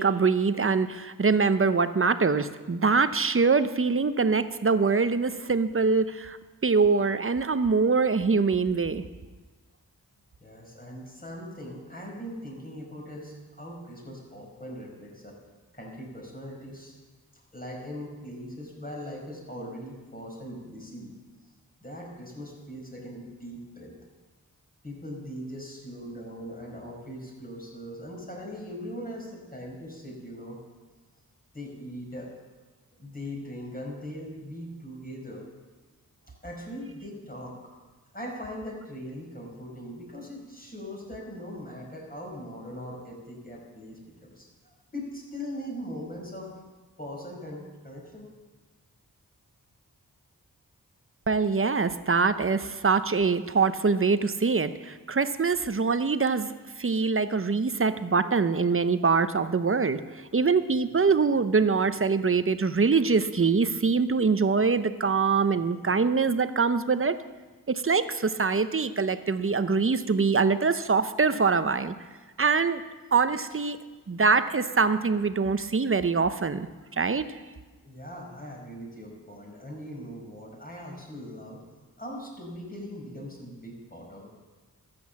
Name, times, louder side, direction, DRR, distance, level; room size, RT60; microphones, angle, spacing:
voice 1, 0.0-6.4 6.6-9.0 51.3-56.5 56.8-67.1 67.7-71.9 72.4-72.8 73.1-73.8 74.1-77.2, right 4 dB, 35° right, 12 dB, 0.8 m, -24 dB
voice 2, 10.4-15.4 15.7-17.0 17.5-21.1 21.8-23.9 24.8-30.6 31.5-32.3 33.0-35.4 36.4-37.6 38.1-46.5 47.0-48.3 77.8-81.6 82.0-84.3, equal, 25° left, -2 dB, 5.0 m, -40 dB
13.0 x 7.9 x 7.3 m, 1.3 s
cardioid pair, 45°, 36 cm